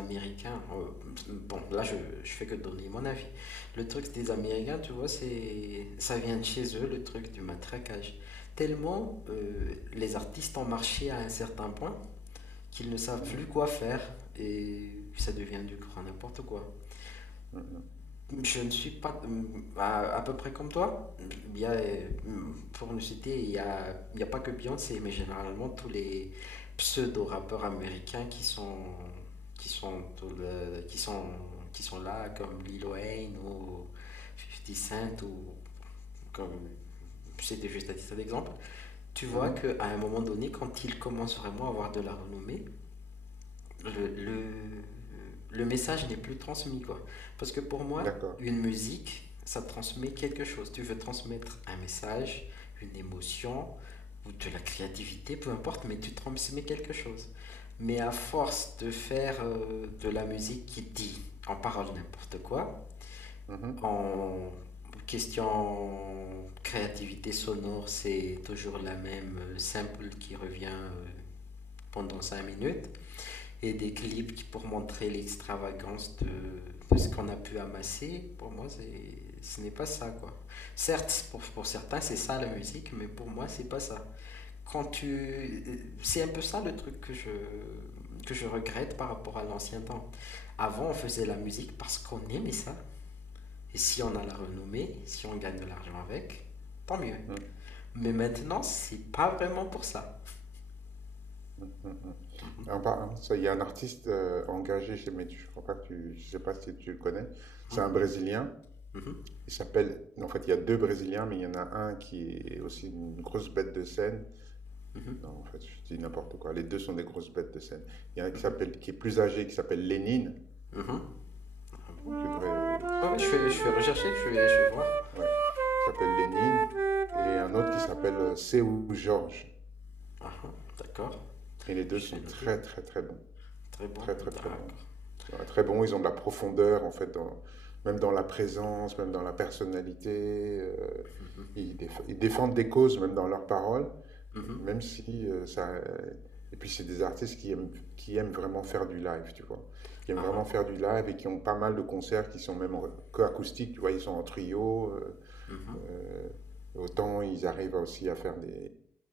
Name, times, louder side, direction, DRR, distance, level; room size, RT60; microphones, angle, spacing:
voice 1, 0.0-11.9 12.7-14.1 14.3-16.1 16.5-16.6 17.0-17.2 18.3-20.9 21.2-29.2 29.6-35.5 36.3-36.7 37.4-37.8 38.1-38.9 39.1-40.5 40.7-42.6 43.8-48.1 48.4-49.2 49.5-53.7 54.2-61.2 61.5-62.1 62.5-62.7 63.1-63.3 63.8-64.6 65.1-71.1 71.9-72.7 73.1-74.2 74.5-79.1 79.4-86.7 87.0-87.8 88.1-92.8 93.7-96.4 96.9-97.2 97.7-100.0 107.7-107.8 109.1-109.2 115.0-115.1 118.4-118.5 120.7-121.0 122.0-122.1 123.0-124.9 130.2-130.5 130.8-131.1 131.9-132.3 133.8-134.6 135.3-135.4 144.3-144.6 150.2-150.4 155.5-155.8, left 4 dB, 90° left, 7 dB, 1.4 m, -36 dB
voice 2, 17.5-17.8 39.3-39.5 48.0-48.3 63.5-63.8 97.3-97.4 101.6-108.5 109.5-114.2 115.2-120.3 122.2-123.8 125.1-125.3 125.8-126.7 127.1-129.5 131.7-133.2 134.0-134.7 135.3-143.9 144.5-146.2 146.6-156.4 156.7-158.7, right 6 dB, 70° right, 8 dB, 0.9 m, -33 dB
Wind instrument woodwind instrument, 122.0-128.4, right 5 dB, 45° right, 0.4 m, -29 dB
15.0 x 6.9 x 4.9 m, 0.64 s
hypercardioid pair, 40°, 6 cm